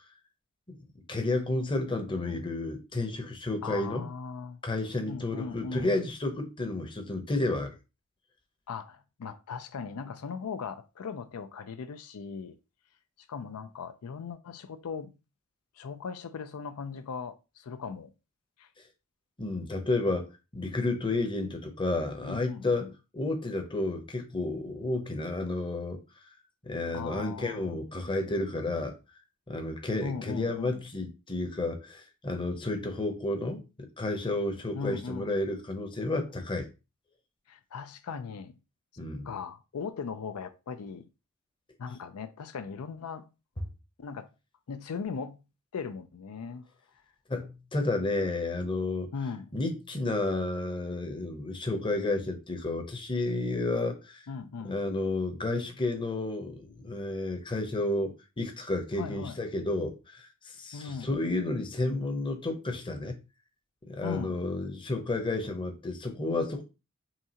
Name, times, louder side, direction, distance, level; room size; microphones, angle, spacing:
voice 1, 1.1-4.0 4.6-7.8 19.4-26.0 26.6-29.0 29.5-36.7 39.0-39.3 47.3-49.1 49.5-54.2 54.6-63.2 63.9-66.6, left 2 dB, 25° left, 0.7 m, -31 dB
voice 2, 3.6-4.6 5.0-5.9 8.7-12.6 13.3-15.2 15.8-18.1 18.6-18.7 22.2-22.9 26.9-27.7 30.0-30.8 34.7-35.3 37.5-38.6 39.2-41.1 41.8-43.3 44.0-44.3 44.7-45.4 45.7-46.6 49.1-49.5 54.3-54.8 59.0-59.4 60.7-61.1 64.0-64.3, left 5 dB, 90° left, 0.4 m, -38 dB
5.7 x 2.4 x 2.8 m
head